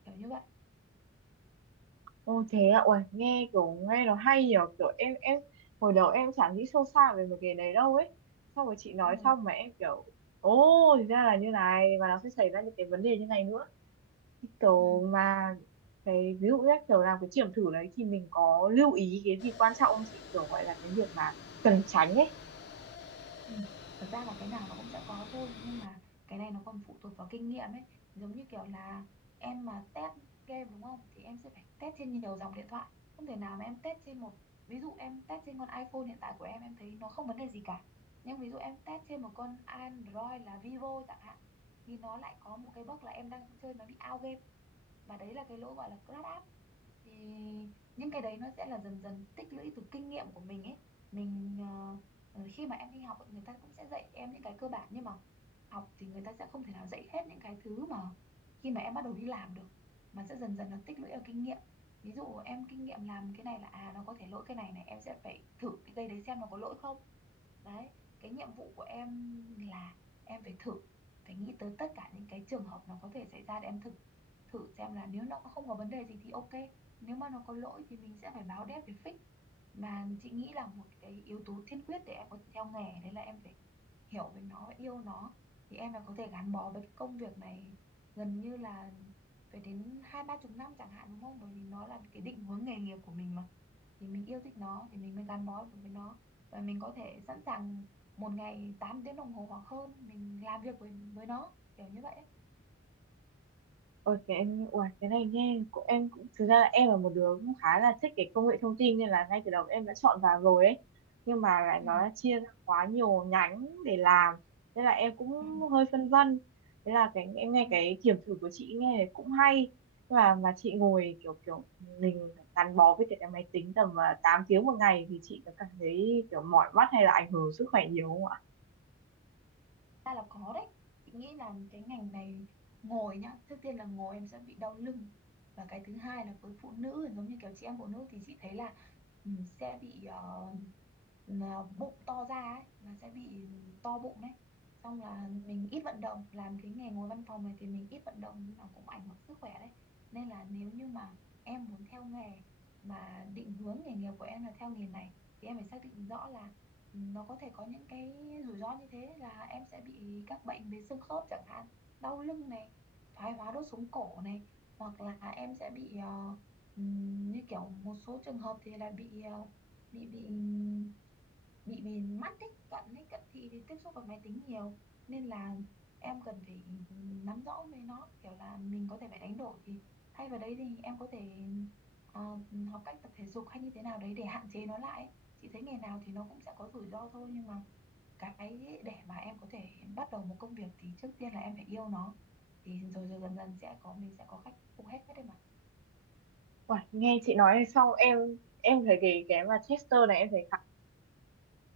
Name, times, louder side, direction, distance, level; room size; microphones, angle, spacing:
voice 1, 0.1-0.4 9.0-9.3 14.8-15.0 23.4-23.7 24.0-26.0 26.3-27.9 28.2-29.1 29.4-32.9 33.2-34.3 34.7-37.8 38.2-41.4 41.9-44.4 45.1-46.4 47.0-47.7 48.0-50.8 51.1-52.0 52.3-55.2 55.7-58.1 58.6-59.7 60.1-61.6 62.0-67.0 67.6-67.9 68.2-69.9 70.3-70.8 71.3-74.0 74.5-76.7 77.0-79.1 79.7-83.5 84.1-85.3 85.7-87.7 88.2-89.1 89.5-93.5 94.0-96.1 96.5-97.9 98.2-101.5 101.8-102.3 111.8-112.1 115.4-115.6 117.6-117.7 130.1-130.7 131.1-132.5 132.8-135.1 135.6-138.9 139.2-140.7 141.3-144.4 144.8-149.7 150.1-151.1 151.5-152.4 152.8-155.1 155.4-156.5 156.9-161.7 162.0-162.7 163.1-164.4 164.8-166.4 166.8-169.5 169.9-170.9 171.7-174.7 175.1-175.7 176.0-179.8 180.1-181.7 182.1-185.1 185.4-187.6 188.2-192.1 192.6-194.5 194.8-195.4, equal, 10° right, 0.7 m, -45 dB
voice 2, 2.3-5.4 5.8-8.1 8.6-10.0 10.4-13.7 14.6-15.6 16.1-21.3 21.6-22.3 104.1-110.8 111.3-114.4 114.8-116.4 116.9-119.7 120.1-128.4 196.7-198.4 198.6-200.6, right 8 dB, 85° right, 0.3 m, -27 dB
sound 1, 19.4-25.9, left 6 dB, 55° left, 0.4 m, -48 dB
4.4 x 3.3 x 3.1 m
head